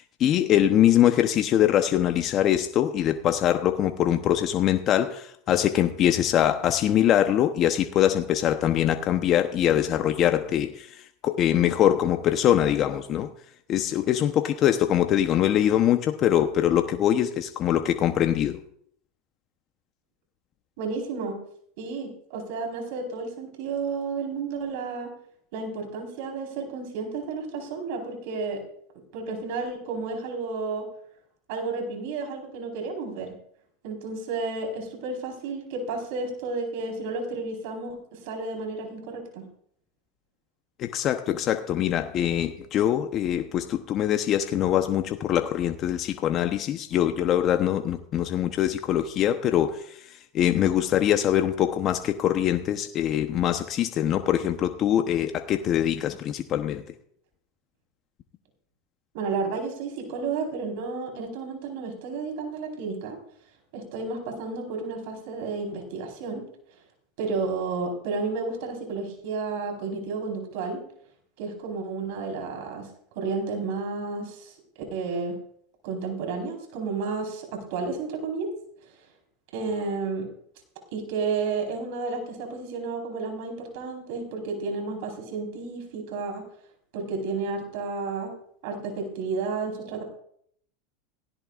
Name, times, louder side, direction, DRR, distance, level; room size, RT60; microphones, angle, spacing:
voice 1, 0.0-13.3 13.7-18.6 40.8-56.8, left 11 dB, 45° left, 7 dB, 1.0 m, -23 dB
voice 2, 20.8-21.4 21.8-25.1 25.5-28.6 29.1-30.9 31.5-33.3 33.8-39.4 59.1-63.2 63.7-66.4 67.2-70.8 71.4-72.9 73.1-74.5 74.9-75.4 75.8-78.5 79.5-80.3 80.9-86.4 86.9-88.3 88.6-90.0, right 4 dB, 65° right, 1 dB, 4.6 m, -31 dB
18.0 x 16.0 x 2.5 m, 0.68 s
hypercardioid pair, 100°, 0 cm